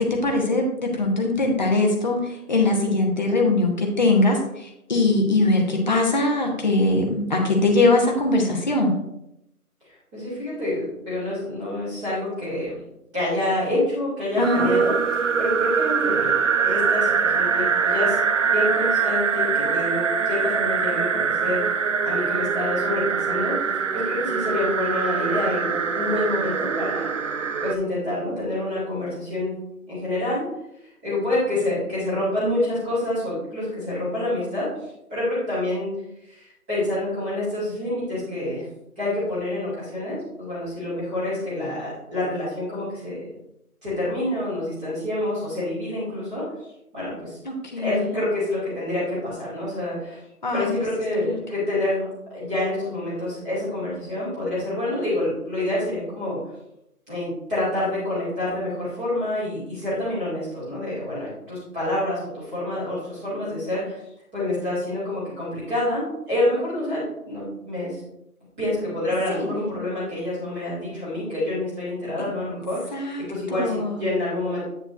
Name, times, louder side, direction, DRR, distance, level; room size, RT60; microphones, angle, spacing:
voice 1, 0.0-8.9 14.4-14.7 47.6-48.1 50.4-50.7 51.2-51.4 69.3-69.5 72.9-74.0, left 2 dB, 30° left, 1 dB, 1.0 m, -21 dB
voice 2, 10.1-12.8 13.1-18.2 18.5-21.8 22.0-27.1 27.6-29.5 29.9-30.4 31.0-35.9 36.2-38.6 39.0-43.3 43.8-46.5 46.9-47.4 47.7-50.2 50.5-56.4 57.1-64.0 64.3-68.0 68.6-72.9 73.2-74.6, left 1 dB, 10° right, -11 dB, 2.3 m, -27 dB
sound 1, 14.4-27.7, right 6 dB, 55° right, 0.5 m, -23 dB
8.7 x 7.0 x 2.6 m, 0.83 s
figure-of-eight pair, 165°, 46 cm